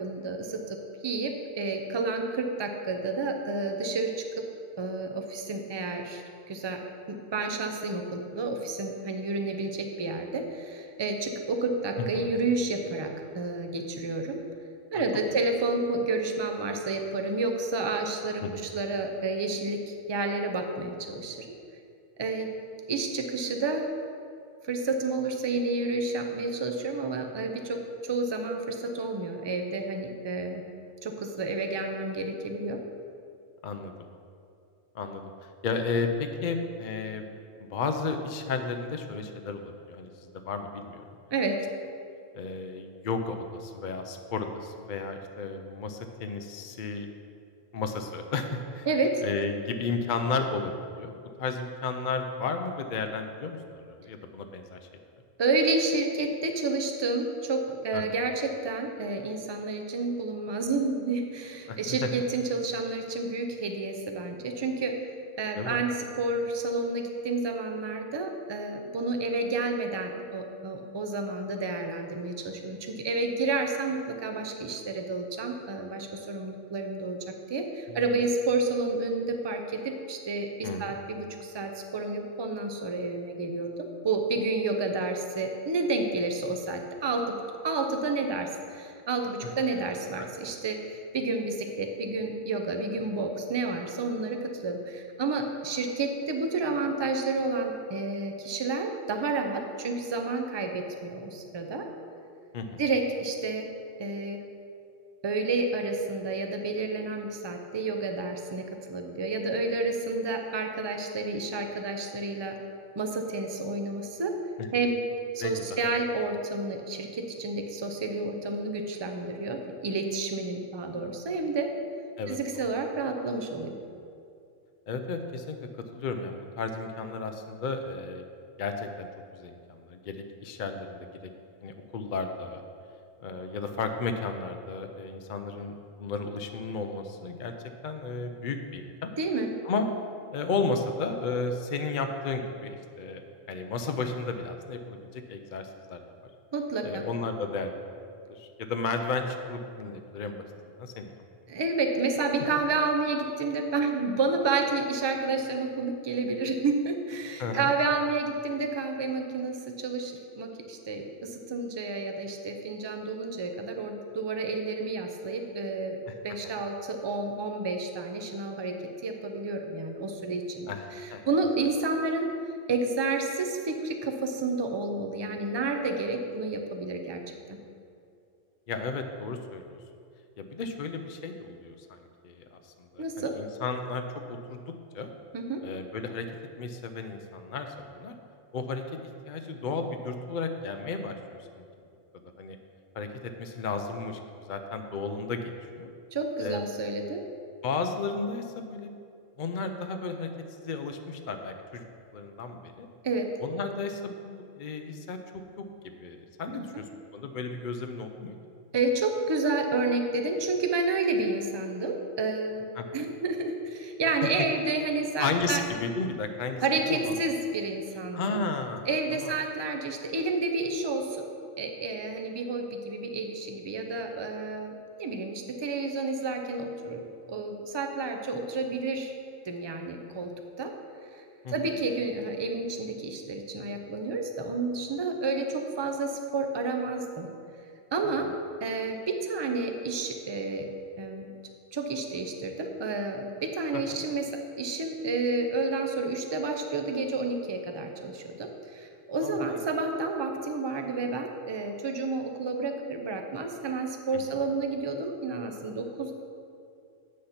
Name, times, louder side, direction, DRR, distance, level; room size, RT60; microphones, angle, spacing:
voice 1, 0.0-4.4 4.8-6.8 7.1-14.4 14.9-21.5 22.2-22.5 22.9-23.9 24.6-30.6 31.0-32.8 41.3-41.6 48.9-49.2 55.4-65.0 65.4-87.4 87.6-101.9 102.8-103.7 104.0-104.4 105.2-112.6 113.0-114.4 114.7-115.0 115.3-121.7 122.3-123.8 139.2-139.5 146.5-147.1 151.5-166.0 166.2-168.7 169.0-170.7 171.0-172.3 172.7-177.2 177.5-177.6 183.0-183.3 185.3-185.6 196.1-197.2 203.0-203.3 206.6-206.8 208.7-212.7 212.9-215.6 216.6-218.4 218.9-221.3 221.6-229.1 229.5-230.3 230.6-230.7 231.5-237.3 237.9-238.3 238.6-240.7 241.0-241.3 241.7-244.3 244.6-256.2, right 3 dB, 35° right, 5 dB, 0.4 m, -30 dB
voice 2, 33.6-33.9 34.9-37.3 37.6-41.0 42.3-47.1 47.7-48.9 49.2-51.1 51.4-54.9 57.9-58.0 61.7-62.1 65.6-65.8 77.9-78.0 80.6-81.0 90.2-90.3 102.5-102.8 114.6-114.7 115.4-115.8 122.2-122.7 124.9-128.2 128.6-129.1 129.3-131.3 131.6-132.6 133.2-139.1 139.6-139.9 140.3-143.2 143.5-146.0 146.8-147.8 148.3-150.4 150.8-151.1 157.4-157.7 166.1-166.2 170.6-171.3 178.7-179.8 180.4-184.6 184.9-185.1 185.6-186.3 186.6-188.1 188.5-191.2 191.5-191.7 192.4-192.6 192.9-194.2 194.5-195.9 196.4-196.6 197.6-198.9 199.4-200.3 200.6-201.9 202.1-202.9 203.4-205.2 205.6-206.9 207.1-208.4 212.8-212.9 215.2-216.6 216.9-217.2 218.1-219.3 231.4-231.5 238.0-238.3 243.7-244.0 249.2-249.6 254.3-254.4, left 4 dB, 55° left, 6 dB, 0.5 m, -33 dB
8.2 x 6.4 x 5.7 m, 2.4 s
omnidirectional pair, 1.4 m